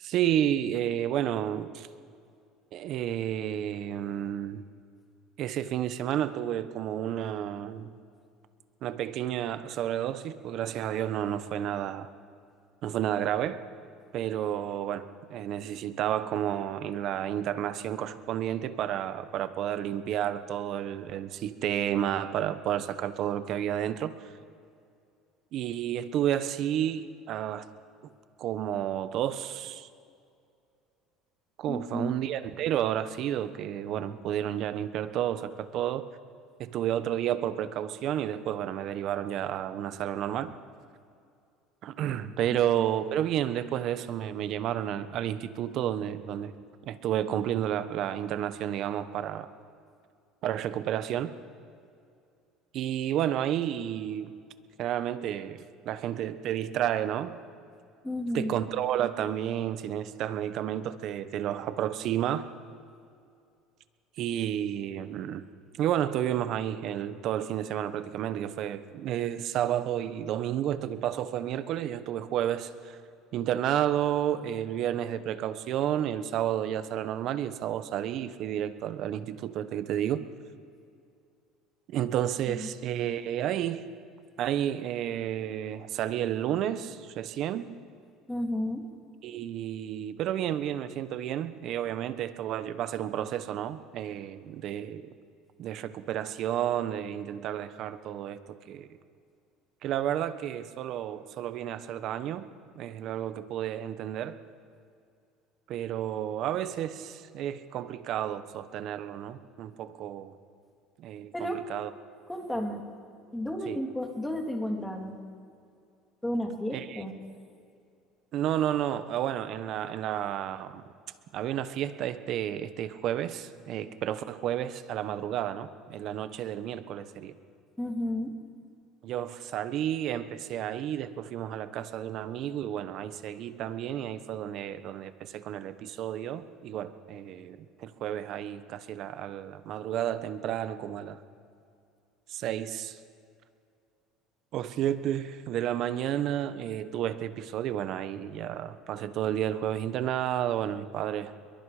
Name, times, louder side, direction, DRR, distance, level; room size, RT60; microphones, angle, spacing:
voice 1, 0.0-1.9 2.7-4.6 5.4-7.9 8.8-12.1 12.8-13.6 14.1-24.1 25.5-27.7 28.4-29.9 31.6-36.1 36.6-40.5 41.8-46.5 46.9-49.5 50.4-51.3 52.7-54.3 54.8-57.3 58.3-62.5 64.2-65.4 65.8-73.0 73.3-80.2 81.9-83.8 84.4-87.7 89.2-95.1 95.6-98.4 98.7-98.9 99.8-102.5 102.7-104.3 105.7-110.3 111.0-111.9 113.7-113.8 116.7-117.0 118.3-120.8 121.3-127.3 129.0-141.2 142.3-143.0 144.5-151.3, right 11 dB, 55° right, 12 dB, 1.1 m, -31 dB
voice 2, 31.7-32.1 58.0-58.6 82.5-82.7 88.3-88.8 111.3-111.6 112.3-112.9 113.3-115.2 116.2-117.1 127.8-128.3, left 1 dB, 5° left, 2 dB, 2.8 m, -32 dB
28.0 x 22.5 x 5.0 m, 2.4 s
cardioid pair, 125°, 0 cm